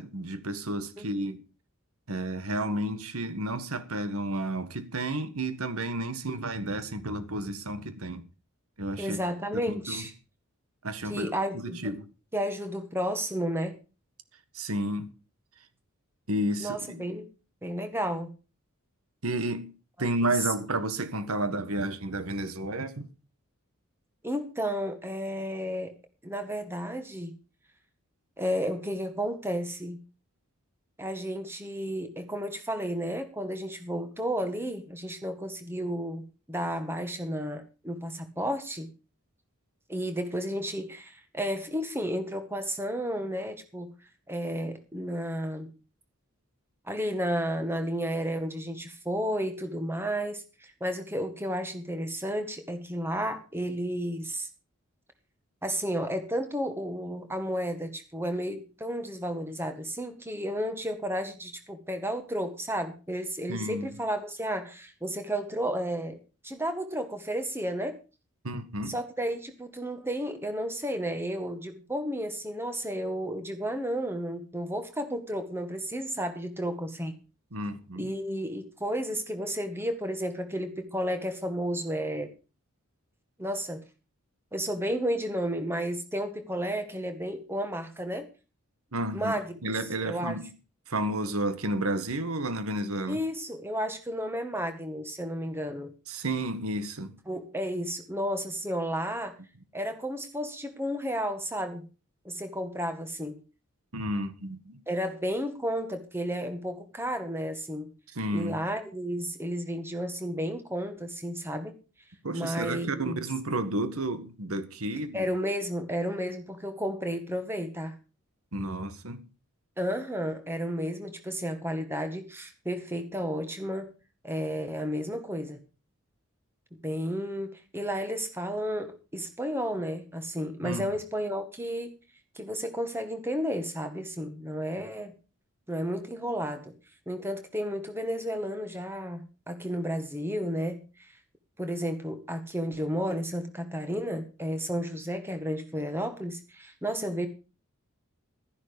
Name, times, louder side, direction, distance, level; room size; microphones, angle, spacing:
voice 1, 0.0-1.4 2.1-8.2 8.8-9.2 9.5-10.0 10.8-11.3 11.5-12.1 14.5-15.1 16.3-16.8 19.2-19.7 20.0-23.1 63.5-63.9 68.4-69.0 77.5-78.1 88.9-90.5 90.9-93.2 96.1-97.1 103.9-104.8 108.1-108.6 112.2-115.2 118.5-119.2 130.6-130.9, right 1 dB, 90° right, 1.7 m, -31 dB
voice 2, 9.0-10.1 11.1-11.9 12.3-13.8 16.6-17.3 17.6-18.3 24.2-25.9 26.2-27.4 28.4-30.0 31.0-38.9 39.9-43.9 44.3-45.7 46.9-54.5 55.6-66.2 66.4-68.0 68.9-77.2 78.0-82.3 83.4-83.8 84.5-88.3 89.1-89.6 90.0-90.4 93.1-95.9 97.3-99.3 99.7-101.9 102.3-103.4 104.9-107.9 108.3-111.8 112.3-113.2 115.1-118.0 119.8-123.9 124.2-125.6 126.8-131.9 132.4-135.2 135.7-136.7 137.1-141.1 141.6-147.3, equal, 10° right, 1.7 m, -32 dB
12.5 x 11.0 x 5.2 m
head